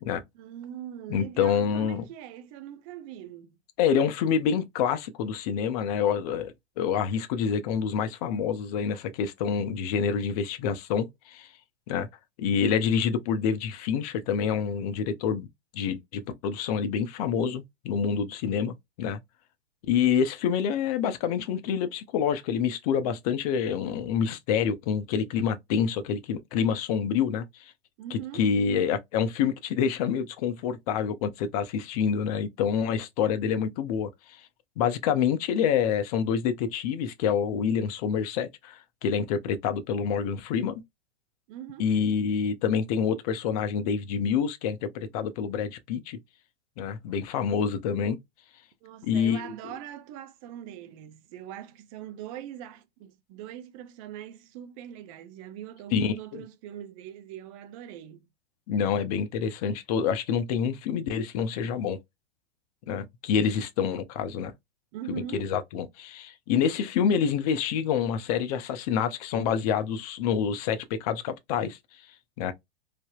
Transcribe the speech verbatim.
né. Hum, legal. Como é Então que é? Esse eu nunca vi. é, ele é um filme bem clássico do cinema, né, eu eh, eu arrisco dizer que é um dos mais famosos aí nessa questão de gênero de investigação, né, e ele é dirigido por David Fincher, também é um um diretor de de produção ali bem famoso no mundo do cinema, né. E esse filme ele é basicamente um thriller psicológico, ele mistura bastante, eh, um um mistério com aquele clima tenso, aquele cli clima sombrio, né, que Uhum. que é é um filme que te deixa meio desconfortável quando você tá assistindo, né, então a história dele é muito boa. Basicamente ele é são dois detetives, que é o William Somerset, que ele é interpretado pelo Morgan Freeman, Uhum. e também tem um outro personagem, David Mills, que é interpretado pelo Brad Pitt, né, bem famoso também. Nossa, eu E adoro a atuação deles. Eu acho que são dois arti dois profissionais super legais. Já vi outro alguns sim. outros filmes deles e eu adorei. Não, é bem interessante. To acho que não tem um filme deles que não seja bom, né, que eles estão no caso, né, filme que Uhum. eles atuam. E nesse filme eles investigam uma série de assassinatos que são baseados nos Sete Pecados Capitais, né.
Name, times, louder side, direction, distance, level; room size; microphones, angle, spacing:
voice 1, 0.3-3.6 28.0-28.5 41.5-41.9 48.8-58.3 64.9-65.5, right 11 dB, 35° right, 0.5 m, -42 dB
voice 2, 1.1-2.0 3.8-11.5 11.9-12.1 12.4-15.5 15.7-19.2 19.9-27.7 28.1-34.1 34.8-40.8 41.8-46.2 46.8-48.2 49.0-49.5 55.9-56.4 58.7-62.0 62.9-64.5 65.1-71.8 72.4-72.5, left 7 dB, 40° left, 0.5 m, -27 dB
3.3 x 2.0 x 2.2 m
figure-of-eight pair, 100°, 31 cm